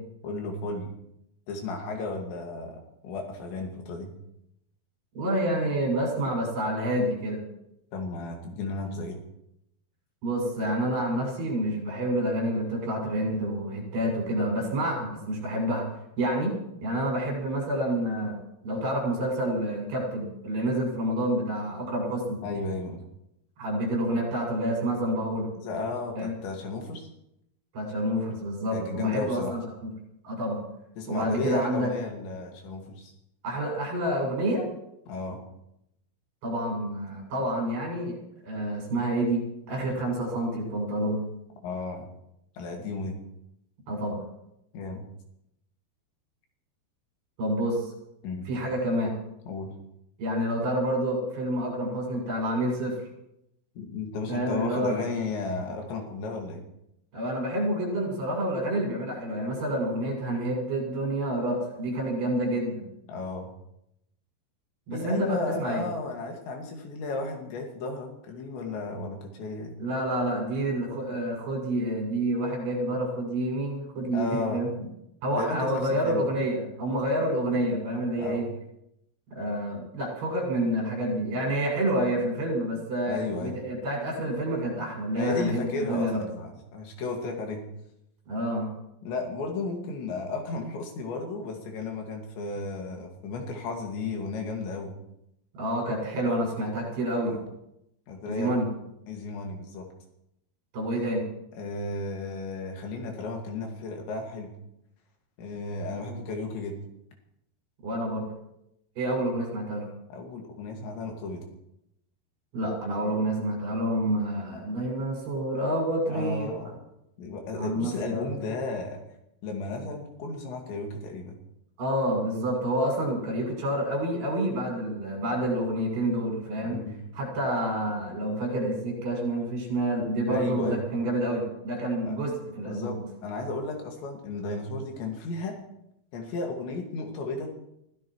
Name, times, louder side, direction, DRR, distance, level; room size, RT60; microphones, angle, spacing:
voice 1, 0.2-0.9 1.5-4.1 7.9-9.2 22.4-23.0 25.6-27.1 28.7-29.5 31.0-33.1 35.1-35.4 41.6-42.1 42.6-43.2 44.7-45.0 48.2-48.5 49.5-49.7 53.8-56.6 63.1-63.5 64.9-69.8 74.1-74.6 75.3-76.3 78.2-78.4 83.1-83.6 85.2-87.6 89.0-95.0 97.3-97.4 98.1-98.6 99.1-99.9 101.6-104.5 105.4-106.8 110.1-111.4 116.1-116.8 117.2-119.0 119.4-121.4 126.7-127.0 130.3-130.8 132.1-132.2 132.6-135.6 136.1-137.5, left 3 dB, 85° left, 2 dB, 4.5 m, -34 dB
voice 2, 5.1-7.4 10.2-15.8 16.2-18.4 18.6-22.4 23.6-25.5 26.2-26.3 27.7-29.9 30.2-30.6 31.1-31.9 33.4-34.6 36.4-38.2 38.4-41.2 43.9-44.2 47.4-47.9 48.5-49.1 50.2-53.0 54.3-55.0 57.1-62.9 64.9-65.8 69.8-74.9 75.2-78.5 79.3-86.2 88.3-88.7 95.6-97.4 98.3-98.7 100.7-101.2 107.8-108.3 109.0-109.9 112.5-116.5 117.5-118.3 121.8-126.8 127.2-133.0, right 1 dB, 70° right, -2 dB, 8.6 m, -28 dB
24.5 x 16.0 x 3.2 m, 0.81 s
omnidirectional pair, 5.0 m